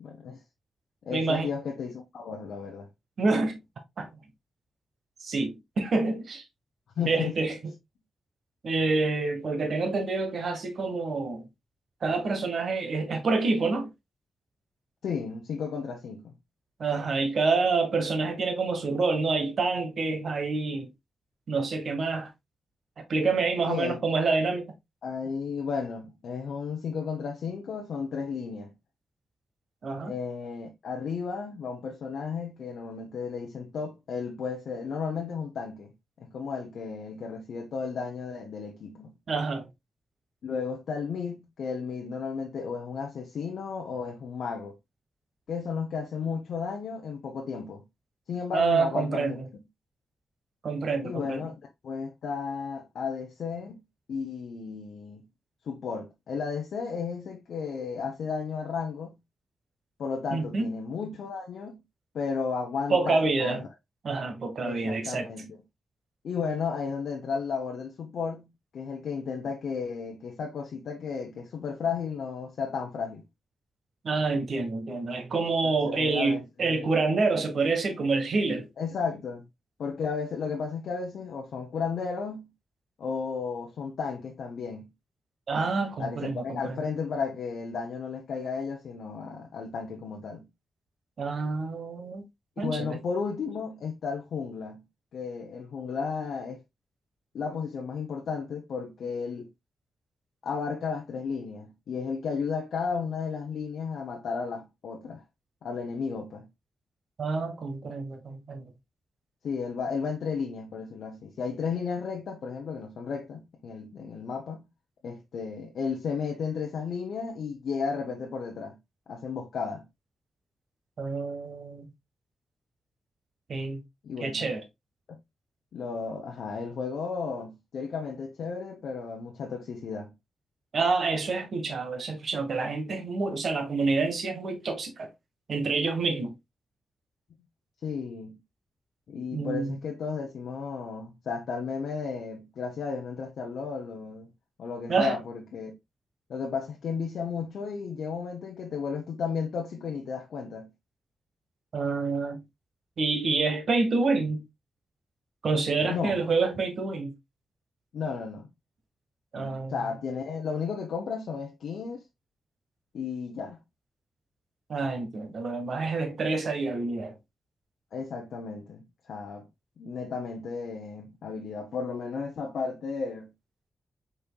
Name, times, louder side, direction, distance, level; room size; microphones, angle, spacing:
voice 1, 0.0-0.4 1.0-2.9 7.0-7.4 15.0-16.3 23.7-24.0 25.0-28.7 30.0-35.9 36.2-39.1 40.4-44.8 45.5-47.8 48.3-49.4 51.0-51.5 51.8-53.8 54.1-55.3 55.7-59.2 60.0-61.8 62.1-63.7 64.6-65.6 66.2-73.2 75.6-76.9 78.8-79.5 79.8-82.5 83.0-84.9 86.0-90.5 92.6-94.8 95.1-96.6 97.3-99.5 100.4-105.2 105.6-106.5 109.4-114.7 115.0-118.8 119.1-119.9 124.0-124.5 125.1-125.2 125.7-130.1 137.8-138.4 139.1-144.3 144.6-145.7 146.3-150.7 155.9-156.2 157.9-158.5 159.3-162.0 162.9-163.6 167.9-169.5 169.8-173.3, left 5 dB, 75° left, 0.7 m, -33 dB
voice 2, 1.1-1.5 3.2-3.6 4.0-4.1 5.2-6.4 7.1-7.5 8.6-11.4 12.0-13.9 16.8-20.9 21.5-22.3 23.1-24.7 29.8-30.1 39.3-39.7 48.5-49.5 50.6-51.4 60.3-60.7 62.9-63.6 64.0-65.3 74.0-78.7 85.5-86.8 91.2-92.3 92.6-93.0 107.2-108.6 121.0-121.9 123.5-123.8 124.2-124.6 130.7-135.1 135.5-136.3 139.3-139.8 144.9-145.2 151.7-152.4 153.0-154.4 155.4-157.1 159.3-159.8 164.7-167.1, right 3 dB, 65° right, 1.4 m, -27 dB
5.2 x 4.3 x 2.3 m
cardioid pair, 65°, 0 cm